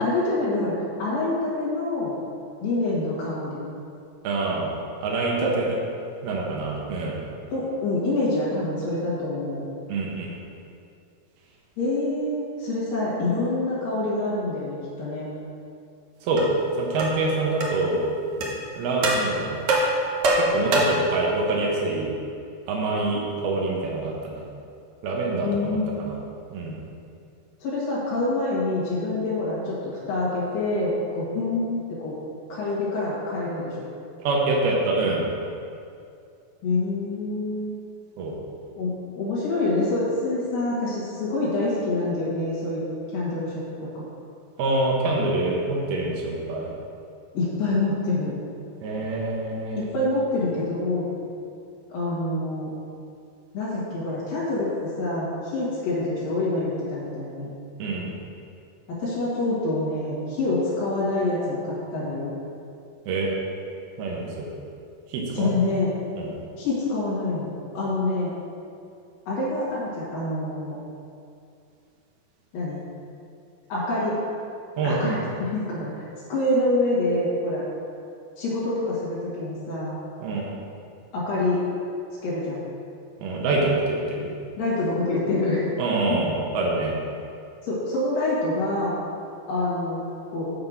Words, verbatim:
아이들은夜、洗いたてのリネンの香りああ、洗いたてなのかな。うん。と、うん、イメージは多分それだと思うんうん。う。ええ、それさ、いろんな香りがあるんだよね、きっとね。そう。そのキャンペーンさんだと、ラ、なんだろうな。結構もうちょっとわかり、わかりやすい甘い香りみたいなのがあったね。ラベンダーうーとかだったかん。な。うん。それさ、買う前に自分でほら、ちょっと蓋開けて、こう、ふんってこう、嗅いでから買えるんでしょ？あ、やったやった。うん。ええ、そお、面白いよね。そ、それさ、私すごい大好きなんだよね。そういうキャンドルショップとか。う。ああ、キャンドル持ってるんでしょ、いっぱい。いっぱい持ってる。いっぱい持ってるけど、あの、なんだっけ、ほら、キャンドルってさ、火つけるでしょ？今言ってたみたいに。うん。私はとうとうね、火を使わないやつを買ったのよ。えー、何何それ。火使そわんの？れね、うん。火使わないの。あのね、あれがあるじゃん。あの、何明かり。うん。明かりっていうかな。机の上で、ほら、仕事とかするときにさ、うん。明かりつけるじゃん。うん。ライトのこと言ってる？ライトのこと言ってる。うん、うん、あるね。そう、そのライトが、あの、こ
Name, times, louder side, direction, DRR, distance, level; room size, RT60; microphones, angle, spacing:
voice 1, 0.0-2.1 2.6-3.6 5.4-5.5 7.5-9.6 11.8-15.3 25.4-26.2 27.6-32.2 32.5-33.9 36.6-37.7 38.8-42.9 43.1-44.0 47.3-48.4 49.8-51.1 51.9-52.7 53.5-57.5 58.9-62.3 65.3-65.9 66.6-67.5 67.8-68.3 69.3-70.8 72.5-72.8 73.7-74.2 74.8-77.6 78.4-80.0 81.1-81.6 82.2-82.6 84.6-85.6 86.1-86.2 87.6-89.0 89.5-90.0 90.3-90.5, left 2 dB, 70° left, -8 dB, 3.5 m, -26 dB
voice 2, 4.2-4.7 5.0-5.7 6.2-7.2 9.9-10.3 16.2-16.5 16.8-18.0 18.7-19.6 20.3-22.1 22.7-24.4 25.0-26.2 26.5-26.8 34.2-35.2 38.2-38.4 44.6-46.7 48.8-49.9 57.8-58.1 63.1-63.3 64.0-64.5 65.1-65.5 66.2-66.3 74.8-75.2 80.2-80.4 83.2-84.3 85.8-87.0, right 2 dB, 90° right, -2 dB, 3.2 m, -26 dB
sound 1, 16.4-16.5 17.0-17.2 17.6-17.7 18.4-18.5 19.0-19.2 19.7-21.1, right 1 dB, 60° right, 2.4 m, -22 dB
8.7 x 5.7 x 7.6 m, 2.5 s
omnidirectional pair, 4.3 m